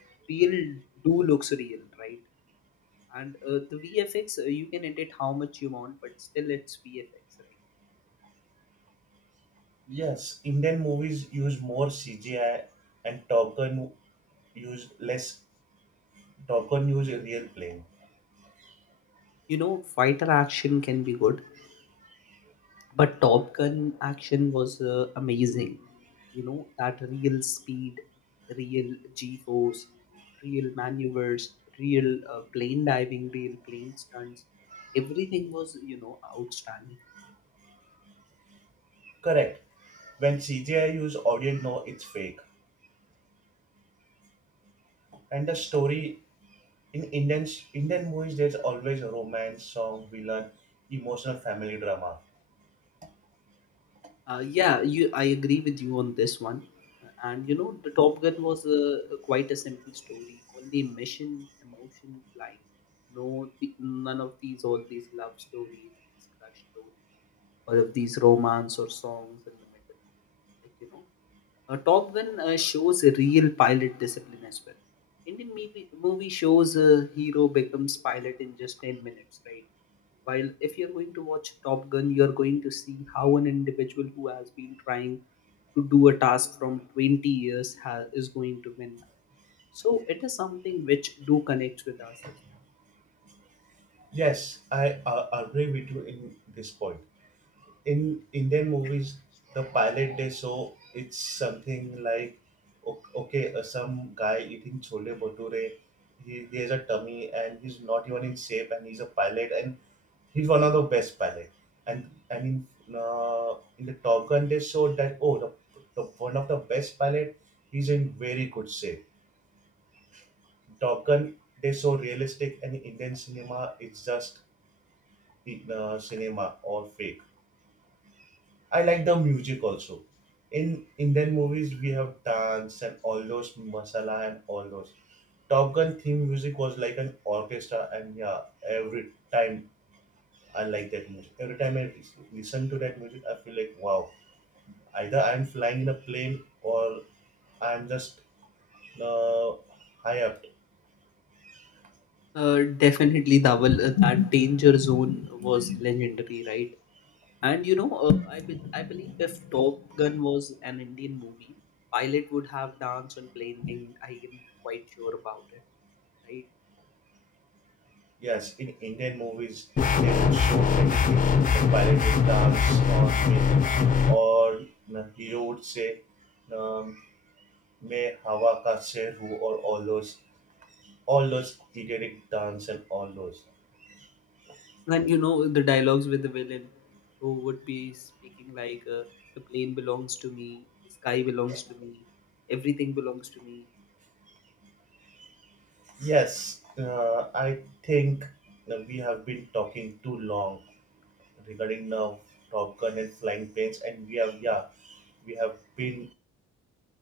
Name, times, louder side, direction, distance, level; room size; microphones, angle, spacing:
voice 1, 0.3-2.2 3.1-5.9 6.3-7.0 19.5-21.4 22.9-25.8 26.3-27.9 28.5-29.8 30.4-31.5 31.8-34.3 34.9-36.9 54.3-56.6 57.0-59.8 60.1-62.6 63.1-63.5 63.8-65.9 66.4-66.5 66.8-66.9 67.7-69.8 70.9-71.0 71.7-74.6 75.3-79.6 80.3-81.4 81.6-85.2 85.8-89.0 89.8-92.1 152.3-156.7 157.4-161.5 161.9-164.2 164.6-165.4 166.3-166.4 184.9-186.7 187.2-188.0 188.4-189.1 189.5-190.6 191.0-192.0 192.5-193.6, left 9 dB, 90° left, 0.5 m, -26 dB
voice 2, 9.9-12.6 13.0-13.9 14.6-15.4 16.5-17.8 34.7-35.0 37.2-37.3 39.0-39.6 39.8-42.3 45.3-46.1 46.9-50.5 50.9-52.2 92.1-92.3 94.1-97.0 97.9-99.2 99.5-102.3 102.8-105.7 106.2-109.7 110.3-111.5 111.9-112.6 112.9-115.5 116.0-117.3 117.7-119.0 120.8-121.3 121.6-124.3 125.5-127.1 128.7-130.0 130.5-134.9 135.5-139.6 140.5-144.1 144.9-147.0 147.6-148.1 148.8-149.6 150.0-150.4 151.4-151.6 168.2-169.7 170.0-171.2 171.5-173.6 174.1-176.0 176.5-177.0 177.8-180.2 180.8-183.4 184.5-184.6 187.7-187.9 191.5-191.6 195.2-195.3 196.0-198.3 198.7-200.6 201.5-202.2 202.5-206.1, right 3 dB, 25° right, 0.5 m, -29 dB
sound 1, 169.8-174.2, left 6 dB, 30° left, 0.3 m, -21 dB
5.2 x 2.1 x 2.7 m
cardioid pair, 90°, 30 cm